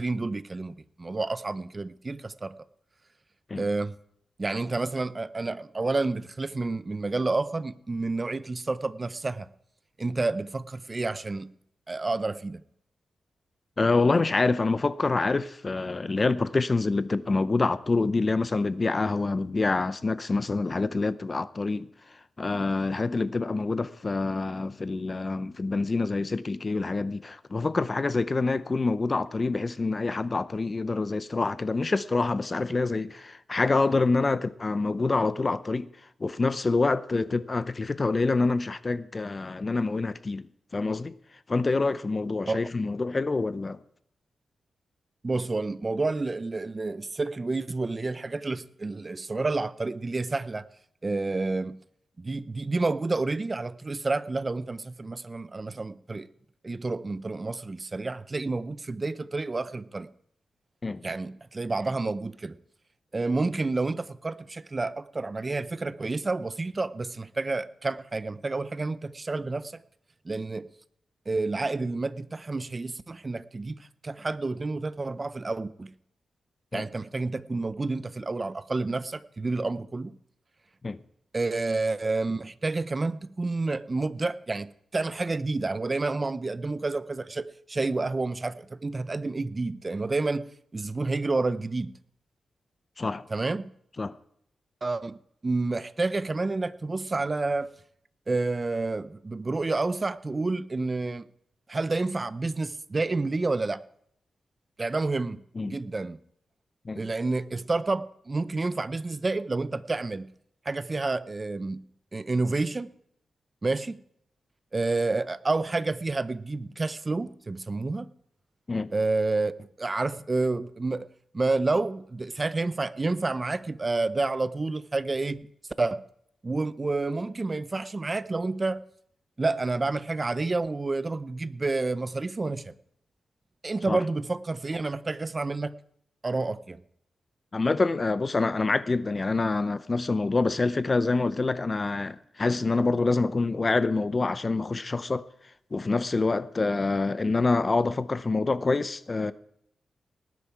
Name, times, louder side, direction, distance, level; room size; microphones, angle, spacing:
voice 1, 0.0-2.5 3.6-3.9 4.4-9.5 10.0-11.5 11.9-12.6 42.5-42.6 45.2-50.7 51.0-51.8 52.2-56.3 56.6-60.1 61.0-62.6 63.1-69.8 70.2-70.7 71.3-75.9 76.7-80.2 81.3-91.9 93.3-93.7 94.8-95.2 95.4-97.7 98.3-101.3 101.7-103.8 104.8-106.2 107.0-110.3 110.7-111.8 112.1-112.9 113.6-114.0 114.7-118.1 118.9-121.1 121.3-125.5 125.8-126.0 126.4-128.8 129.4-132.7 133.6-135.8 136.2-136.8, right 3 dB, 30° right, 0.6 m, -29 dB
voice 2, 13.8-21.9 22.4-35.9 36.2-41.2 41.5-43.8 60.8-61.1 76.7-76.8 80.8-81.0 93.0-93.2 94.0-94.2 105.6-105.8 106.8-107.0 118.7-118.9 133.9-134.0 137.5-145.3 145.7-149.3, left 3 dB, 30° left, 0.6 m, -26 dB
18.5 x 10.5 x 4.6 m
wide cardioid pair, 100°, 0 cm